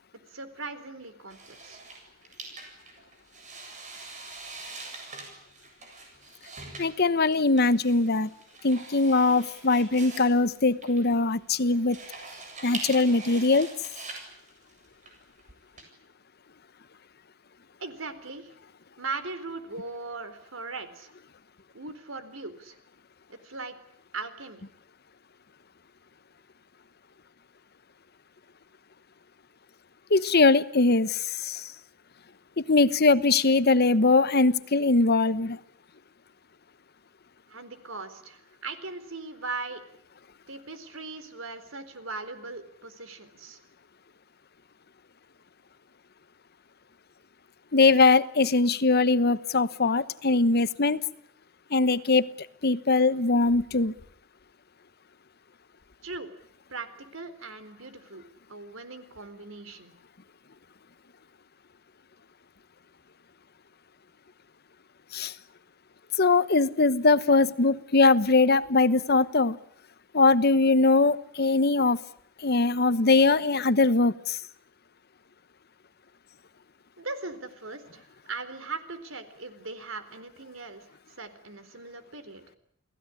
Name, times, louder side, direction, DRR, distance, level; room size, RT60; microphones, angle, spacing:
voice 1, 0.3-1.8 17.8-18.5 19.0-21.1 21.7-22.8 23.3-23.8 24.1-24.6 37.5-39.8 40.5-43.6 56.0-56.3 56.7-56.9 57.1-58.2 58.5-59.9 77.0-80.9 81.2-82.4, right 3 dB, 75° right, 11 dB, 4.0 m, -39 dB
sound 1, 1.3-15.8, right 3 dB, 40° right, 7.7 m, -43 dB
voice 2, 6.8-8.3 8.6-12.0 12.6-13.7 30.1-31.7 32.6-35.6 47.7-51.0 51.7-52.3 52.6-53.9 65.1-65.3 66.2-69.6 70.1-72.0 72.4-74.4, left 3 dB, 50° left, 15 dB, 1.0 m, -21 dB
29.0 x 18.5 x 9.8 m, 0.68 s
head